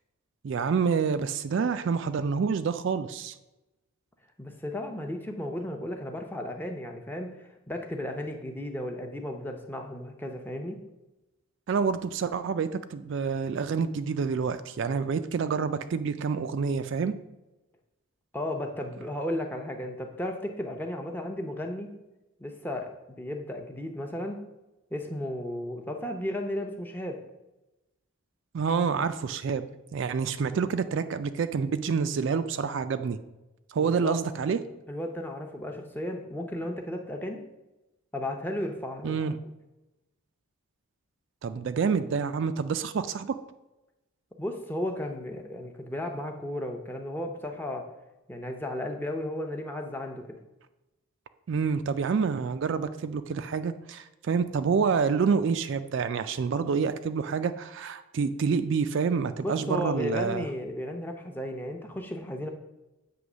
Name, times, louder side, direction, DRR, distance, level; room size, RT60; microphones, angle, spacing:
voice 1, 0.4-3.4 11.7-17.2 28.5-29.6 29.9-33.2 33.7-34.6 39.0-39.4 41.4-43.4 51.5-60.4, right 5 dB, 55° right, 11 dB, 0.3 m, -28 dB
voice 2, 4.4-10.8 18.3-21.9 22.4-22.9 23.2-24.4 24.9-27.2 33.8-34.2 34.9-37.4 38.1-39.4 44.4-47.9 48.3-50.3 59.4-62.5, left 1 dB, 10° left, 3 dB, 0.6 m, -34 dB
7.7 x 3.1 x 6.1 m, 0.99 s
head